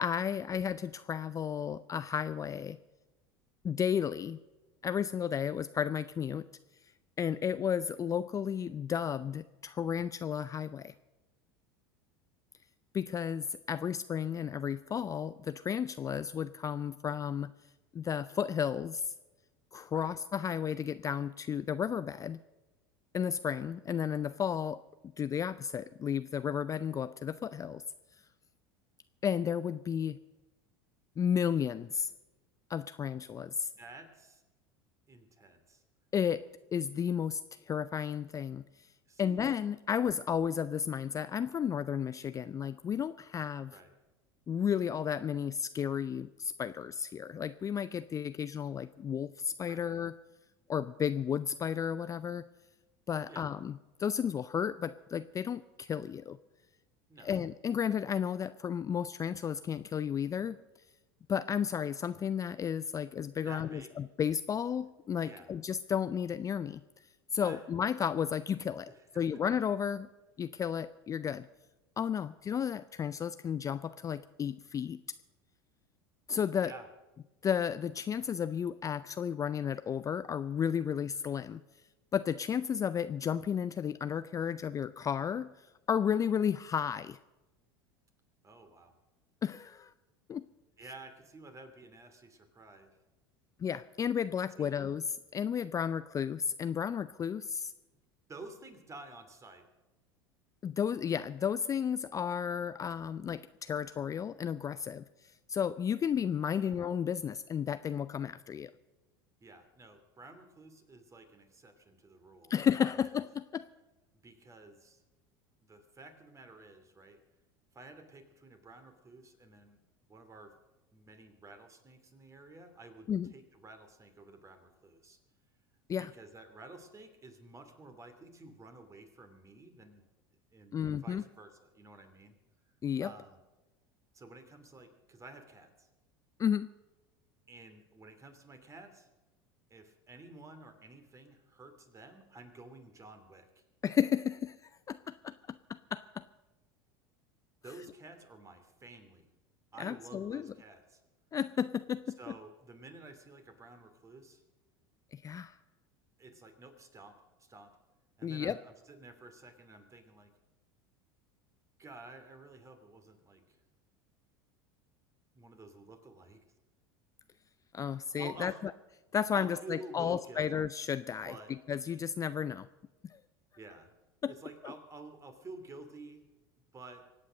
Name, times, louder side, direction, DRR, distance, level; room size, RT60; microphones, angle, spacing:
voice 1, 0.0-2.8 3.6-4.4 4.8-6.4 7.2-10.9 12.9-17.5 17.9-19.1 19.7-22.4 23.1-24.8 25.2-27.8 29.2-30.2 31.2-32.1 32.7-33.7 36.1-36.4 36.7-38.9 39.2-43.8 44.5-50.1 50.7-52.4 53.1-56.4 57.2-60.6 61.3-66.8 67.3-68.9 69.2-70.1 70.4-71.5 72.0-75.0 76.3-76.7 77.4-81.6 82.1-85.5 85.9-87.2 89.4-89.9 90.3-90.4 93.6-95.0 95.3-97.7 100.6-108.7 112.5-113.7 123.1-123.3 125.9-126.1 130.7-131.2 132.8-133.1 136.4-136.7 143.8-146.2 149.8-150.5 151.3-152.2 155.1-155.6 158.2-158.6 167.7-168.5 169.1-171.3 171.7-172.7 173.0-173.2 174.2-174.3 174.6-174.7, left 8 dB, 25° left, 14 dB, 0.4 m, -33 dB
voice 2, 33.8-34.4 35.1-35.8 39.1-39.4 43.7-43.9 49.7-49.9 53.3-53.5 57.1-57.3 63.4-64.0 65.2-65.5 67.4-67.6 68.9-69.2 76.6-76.9 88.4-88.9 90.8-93.0 94.6-94.7 98.3-99.6 106.6-106.7 109.4-112.5 112.8-113.0 114.2-115.0 115.6-117.2 117.7-119.8 120.1-120.5 120.9-125.2 126.0-130.0 130.5-132.3 133.0-133.4 134.1-135.9 137.5-139.1 139.7-143.6 147.6-149.3 149.7-151.0 152.2-154.4 156.2-157.7 158.2-160.3 161.8-163.6 165.3-166.4 167.9-168.6 169.3-170.5 171.2-171.5 173.6-173.9 174.3-176.2 176.7-177.0, right 2 dB, 25° right, 8 dB, 2.6 m, -51 dB
24.0 x 8.6 x 6.4 m, 1.1 s
hypercardioid pair, 80°, 13 cm